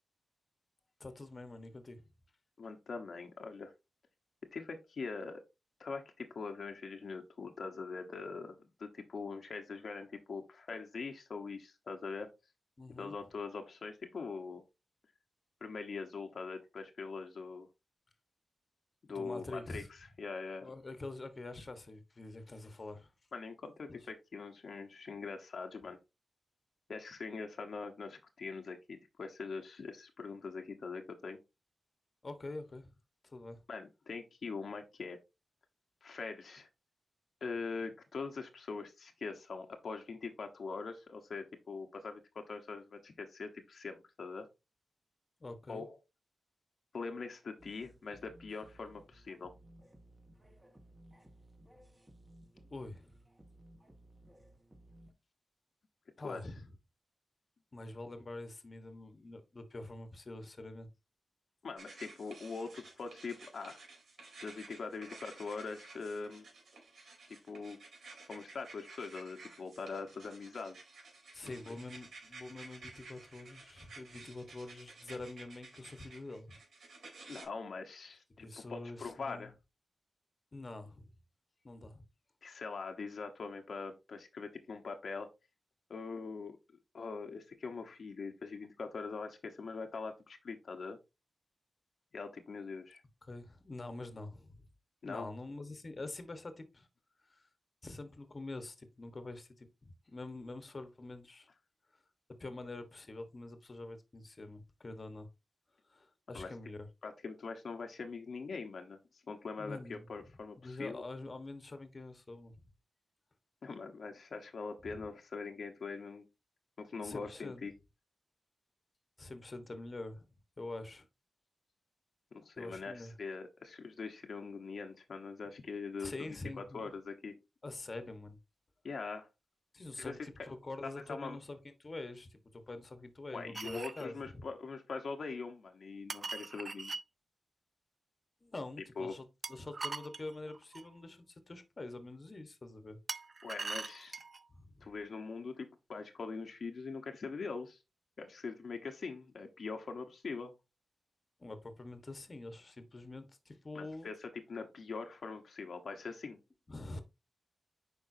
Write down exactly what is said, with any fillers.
Está tudo bem, mano, e contigo? Mano, também, olha, eu estive aqui a. Estava aqui tipo a ver uns vídeos no YouTube, estás a ver, de, de tipo uns gajos a jogarem tipo, preferes isto ou isto, estás a ver? E eles Uhum. dão todas as opções, tipo vermelho e azul, estás a ver? Tipo as pílulas do, Do do Matrix. Matrix. Yeah, yeah. Oh, aqueles, ok, acho que já sei que vídeos é que estás a falar. Mano, encontrei tipo Diz. aqui uns, uns engraçados, mano. E acho que seria engraçado nós, nós discutirmos aqui, tipo, essas, essas perguntas aqui, estás a ver que eu tenho. Ok, ok, tudo bem. Mano, tem aqui uma que é. Preferes eh, que todas as pessoas te esqueçam após vinte e quatro horas, ou seja, tipo, passar vinte e quatro horas vai te esquecer, tipo, sempre, estás a ver? Ok. Ou lembrem-se de ti, mas da pior forma possível. Ui, O que tu pá, achas? mais vale lembrar esse de mim da, da, da pior forma possível, sinceramente. Mano, mas tipo, o outro tu podes tipo, ah, de vinte e quatro a vinte e quatro horas, eh, tipo, conversar com as pessoas, ou, tipo, voltar a fazer amizade. Sim, vou mesmo, vou mesmo em vinte e quatro horas, em vinte e quatro horas dizer à minha mãe que eu sou filho dela. Não, mas tipo, Isso, podes isso não. provar. Não, não dá. Sei lá, diz à tua mãe para para escrever tipo num papel. Oh, oh, este aqui é o meu filho, e depois de vinte e quatro horas ela vai se esquecer, mas vai estar lá tipo escrito, tá a ver? E ela tipo, meu Deus, Ok. Não, mas não. Não, não? não, mas assim, assim vai estar tipo sempre no começo, tipo, nunca vais ter tipo, mesmo, mesmo se for pelo menos da pior maneira possível, pelo menos a pessoa já vai te conhecer, mano, querendo ou não. Acho que é Mas tipo, melhor. praticamente mais não vais ser amigo de ninguém, mano. Se não te lembrar da pior Mano, por- forma mas já, possível. ao, ao menos sabem quem eu sou, mano. Mano, mas acho que vale a pena saberem quem tu és, mesmo mesmo que não cem por gostem de cento ti. cem por cento é melhor, eu acho. Não sei, Eu mano, acho acho que melhor. seria, acho que os dois seriam agoniantes, mano, mas acho que é de, de Sim, vinte e sim, quatro horas aqui. a sério, mano. Yeah. Sim, tu Tipo sabe, assim, tipo, tu acordas, estás a a tua mãe não uma. sabe quem tu és, tipo, o teu pai não sabe quem tu és, Ué, não te e o vai à outro, os meus, casa. pa- os meus pais odeiam, mano, e não querem saber de mim. Não, tipo, eles Tipo, só, eles só te lembram da pior maneira possível, não deixam de ser teus pais, ao menos isso, estás a ver? ué, mas tu vês no mundo, tipo, pais que odeiam os filhos e não querem saber deles. Eu acho que seria meio que assim, da pior forma possível. Não é propriamente assim, eles simplesmente, Mas tipo, pensa, tipo, na pior forma possível, vai ser assim.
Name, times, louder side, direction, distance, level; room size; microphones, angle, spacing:
voice 1, 1.0-2.1 12.8-13.1 19.1-19.9 20.6-23.1 23.9-24.0 32.2-32.9 33.2-33.6 45.4-45.9 52.7-53.2 56.2-56.7 57.7-60.9 71.3-76.6 78.4-79.5 80.5-81.1 81.6-82.0 93.3-94.6 95.0-96.9 97.2-97.5 97.8-101.5 102.4-105.3 105.9-106.9 109.6-110.1 110.6-112.6 114.9-115.1 117.0-117.6 119.2-120.3 120.6-121.1 122.6-123.1 126.0-126.9 127.6-128.4 129.7-134.4 138.4-143.0 144.5-144.9 151.4-154.1 156.7-157.0, left 2 dB, 35° left, 1.3 m, -46 dB
voice 2, 2.6-3.7 4.5-5.4 5.8-12.3 13.0-14.6 15.6-17.7 19.1-20.7 23.3-26.0 26.9-31.4 33.7-35.2 36.0-36.7 37.4-44.5 45.7-46.0 46.9-49.5 56.2-56.4 61.6-63.8 64.4-66.5 67.5-67.8 68.3-70.8 71.4-71.7 77.3-79.5 82.4-85.3 85.9-86.6 86.9-91.0 92.1-93.0 95.0-95.3 106.3-106.5 107.0-109.0 109.3-111.0 113.6-116.2 116.8-117.7 122.3-126.1 126.6-127.3 128.8-129.3 130.0-130.1 130.8-131.4 133.3-136.9 139.0-139.1 143.4-144.2 144.8-147.8 148.2-150.5 153.7-156.4, left 4 dB, 65° left, 1.1 m, -43 dB
sound 1, 47.6-55.1, right 1 dB, 20° right, 1.7 m, -59 dB
sound 2, 61.8-77.4, right 3 dB, 90° right, 4.2 m, -54 dB
sound 3, 133.5-134.1 136.1-137.0 139.4-140.9 143.1-144.4, right 4 dB, 40° right, 0.4 m, -41 dB
8.9 x 5.3 x 2.7 m
wide cardioid pair, 125°, 0 cm